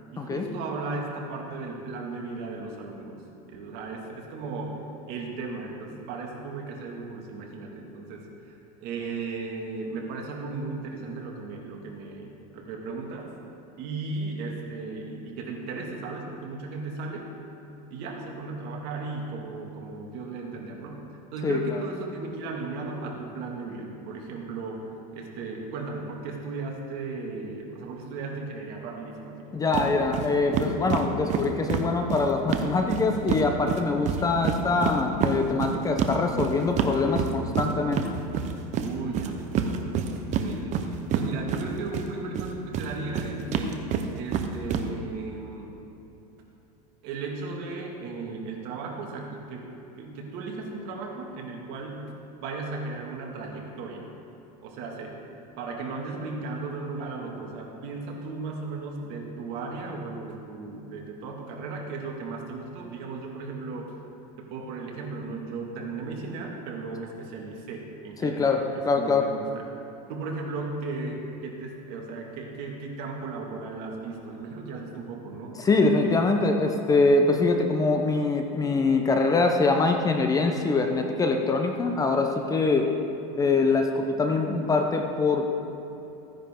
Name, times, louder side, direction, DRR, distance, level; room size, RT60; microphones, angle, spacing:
voice 1, 0.1-3.2 3.5-4.8 5.1-13.3 13.8-17.3 17.9-21.0 21.3-24.8 25.1-29.6 38.8-43.8 44.1-45.7 47.0-49.7 50.0-52.1 52.4-54.1 54.6-55.2 55.6-64.0 64.4-69.8 70.1-76.2, right 3 dB, 55° right, 0 dB, 2.2 m, -36 dB
voice 2, 21.4-21.8 29.5-38.0 68.2-69.2 75.6-82.9 83.4-85.5, left 3 dB, 15° left, 4 dB, 0.8 m, -24 dB
sound 1, 29.7-29.9 30.1-30.3 30.5-33.4 33.7-42.1 42.3-44.8, right 7 dB, 35° right, 0.9 m, -27 dB
15.5 x 10.0 x 3.8 m, 3.0 s
supercardioid pair, 135°, 20 cm